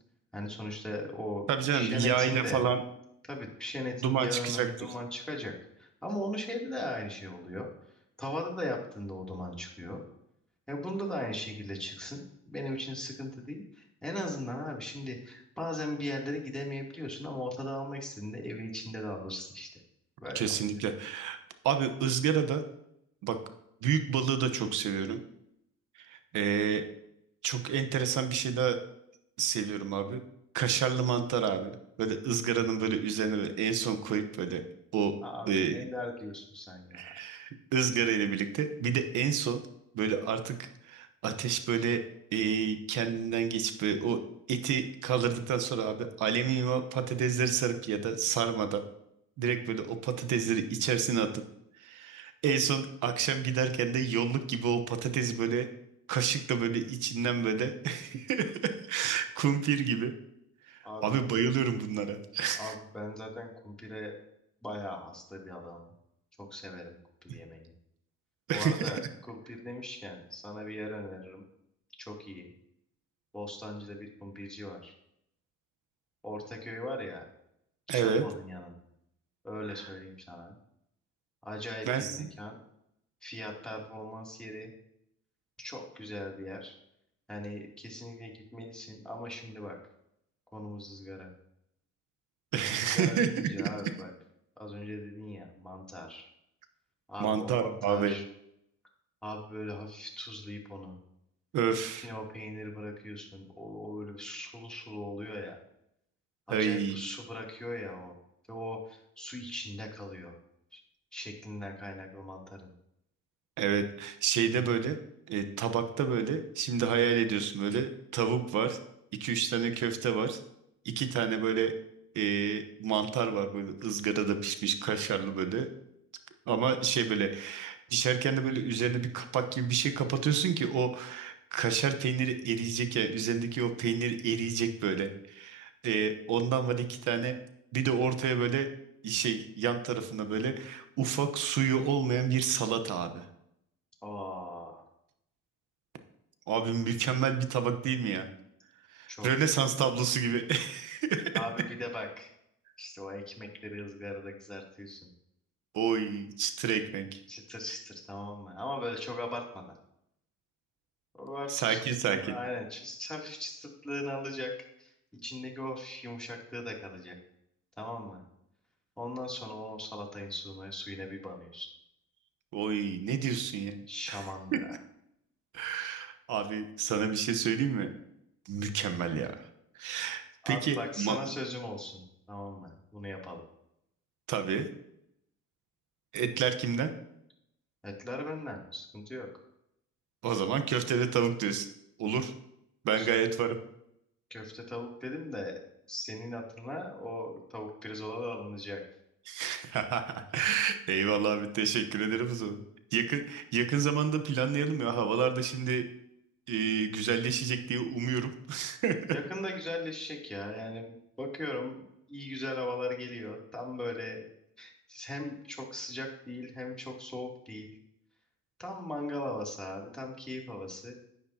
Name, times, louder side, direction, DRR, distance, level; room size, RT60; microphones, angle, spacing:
voice 1, 0.3-1.5 1.7-2.6 3.3-5.5 5.8-7.7 8.2-10.0 10.7-19.7 20.2-20.5 35.2-37.0 60.8-61.2 62.6-64.1 64.6-65.9 66.4-67.0 67.2-67.7 68.5-71.4 72.0-72.5 73.3-74.9 76.2-77.2 77.9-78.8 79.4-80.6 81.4-82.6 83.2-84.7 85.6-86.8 87.3-89.8 90.5-91.3 92.9-94.1 94.6-96.3 97.1-98.2 99.2-101.0 102.0-105.6 106.5-108.1 108.5-110.3 110.7-110.8 111.1-112.7 144.0-144.8 149.1-149.3 151.4-152.3 152.8-155.1 157.3-159.7 161.2-161.8 162.1-167.2 167.8-168.2 169.0-171.7 173.9-174.7 180.4-183.4 187.8-189.3 193.0-193.1 194.3-195.6 195.9-198.8 209.1-214.2 214.6-217.7 218.6-220.9, left 1 dB, 5° left, -2 dB, 2.8 m, -39 dB
voice 2, 1.5-2.8 4.0-4.7 20.3-21.4 21.6-22.6 23.2-23.4 23.8-25.2 26.1-26.8 27.4-28.8 29.4-30.2 30.5-34.6 34.9-35.1 35.5-35.8 36.9-39.6 39.9-42.0 42.3-44.2 44.5-48.8 49.4-51.4 51.8-55.7 56.1-60.1 60.7-62.7 68.5-68.9 77.9-78.2 79.8-79.9 81.9-82.3 92.5-93.3 93.6-93.7 97.2-98.1 101.5-102.1 106.5-107.0 113.6-115.0 115.3-118.8 119.2-120.4 120.8-121.7 122.1-125.7 126.5-137.3 137.7-138.7 139.0-143.2 146.5-148.3 148.9-151.3 155.7-157.2 161.5-162.4 172.5-173.8 174.1-174.2 174.5-174.6 175.5-177.9 178.5-179.5 179.8-181.2 184.3-184.7 186.1-186.9 190.2-191.7 192.0-192.3 192.8-193.6 199.3-202.6 202.9-205.8 206.5-209.0, right 7 dB, 85° right, 9 dB, 1.1 m, -29 dB
10.5 x 9.5 x 2.8 m, 0.75 s
cardioid pair, 90°, 30 cm